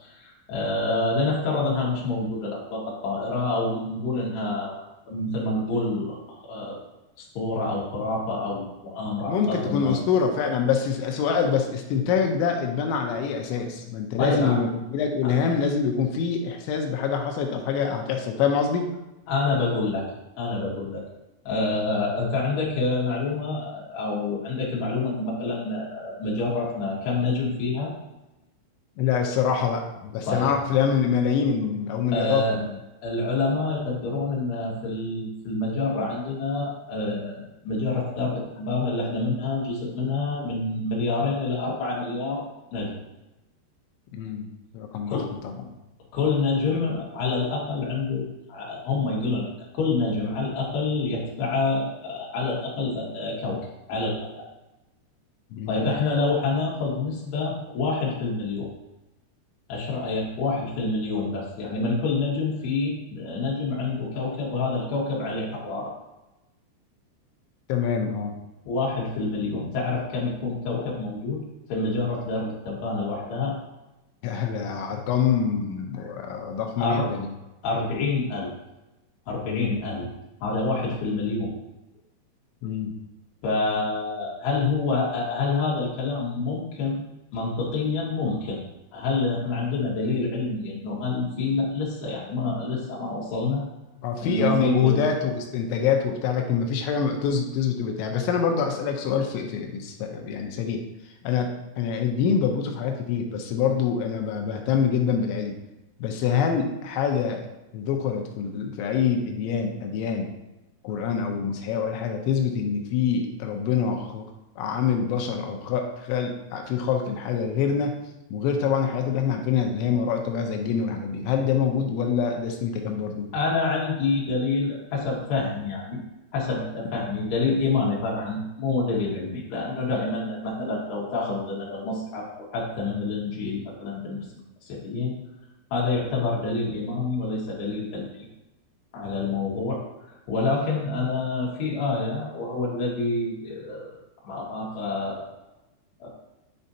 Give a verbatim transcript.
آآ لنفترض إنها مش موجودة الأطباق الطائرة أو نقول إنها مثل ما نقول آآ أسطورة أو خرافة أو مؤامرة ممكن تكون فإن أسطورة فعلًا، بس س سؤال بس استنتاجك ده اتبنى على أي أساس؟ ما أنت لازم لمّا أنا ييجي لك أ إلهام لازم يكون في إحساس بحاجة حصلت أو حاجة هتحصل، فاهم قصدي؟ أنا باقول لك، أنا باقول لك آآ أنت عندك معلومة أو عندك المعلومة إنه مثلًا مجرتنا كام نجم فيها؟ لأ الصراحة لأ، بس أنا طيب أعرف إن هي من ملايين أو مليارات آآ كمان. العلماء يقدرون إن في ال في المجرة عندنا آآ مجرة درب التبانة اللي إحنا منها جزء منها من مليارين إلى أربعة مليار نجم. إمم، رقم كل ضخم طبعًا. كل نجم على الأقل عنده ع هم يقولون لك كل نجم على الأقل يتبعه آآ على الأقل آآ كوكب، على الأقل. طيب إمم. إحنا لو حناخذ نسبة واحد في المليون، إيش رأيك؟ واحد في المليون بس، يعني من كل نجم في نجم عنده كوكب وهذا الكوكب عليه حضارة. تمام آه. واحد في المليون، تعرف كم يكون كوكب موجود في مجرة درب التبانة لوحدها؟ أرقام ضخمة أر جدًا. أربعين ألف أربعين ألف هذا واحد في المليون. إمم. فهل هو أ هل هذا الكلام ممكن منطقيًا؟ ممكن. هل إحنا عندنا دليل علمي إنه هل في؟ لأ لسه يعني ما لسه ما وصلنا آه في إنه آه في ك مجهودات واستنتاجات وبتاع، لكن ما فيش حاجة م تث تثبت البتاع، بس أنا برضه هاسألك سؤال في في س يعني سريع، أنا أنا الدين باربطه في حاجات كتير، بس برضه أنا ب باهتم جدًا بالعلم، بس هل حاجة ذُكرت في ال في أي أديان أديان قرآن أو مسيحية أو أي حاجة تثبت إن في ربنا خ عامل بشر أو خ خلق في خلق لحاجة غيرنا، وغير طبعًا الحاجات اللي إحنا عارفينها اللي هي ما وراء الطبيعة زي الجن والحاجات دي، هل ده موجود والّا ده استنتاجات برضه؟ أنا عندي دليل حسب فهمي يعني، حسب فهمي دليل إيماني طبعًا مو دليل علمي، لأنه دائمًا مثلًا لو تاخذ من المصحف أو حتى من الإنجيل مثلًا بالنسبة للمسيحيين، هذا يعتبر دليل إيماني وليس دليل علمي على الموضوع، ولكن أنا في آية وهو الذي آآ ما ما ق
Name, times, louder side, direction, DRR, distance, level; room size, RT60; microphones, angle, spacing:
voice 1, 0.0-6.8 7.2-10.0 14.2-14.6 19.3-20.1 20.4-21.0 21.4-27.9 30.3-30.5 32.1-32.6 33.0-43.0 45.1-45.4 46.1-49.5 49.7-53.6 53.9-54.3 55.7-58.7 59.7-65.9 68.7-71.4 71.7-73.6 76.8-77.1 77.6-78.5 79.3-80.1 80.4-81.5 83.4-87.0 87.3-88.6 88.9-93.6 94.2-95.0 123.3-126.0 126.3-135.2 135.7-138.3 138.9-139.8 140.1-143.9 144.2-145.2 146.0-146.1, left 3 dB, 65° left, -4 dB, 3.5 m, -27 dB
voice 2, 9.3-18.9 29.0-32.7 44.1-44.5 44.7-45.7 55.5-55.9 64.2-64.5 67.7-68.3 74.2-77.3 79.5-79.8 82.6-82.9 94.0-100.8 101.2-105.6 106.0-107.5 107.7-110.3 110.8-114.3 114.6-117.9 118.3-123.3 126.9-127.0, left 7 dB, 85° left, 3 dB, 3.1 m, -25 dB
10.0 x 4.3 x 2.7 m, 0.97 s
omnidirectional pair, 5.4 m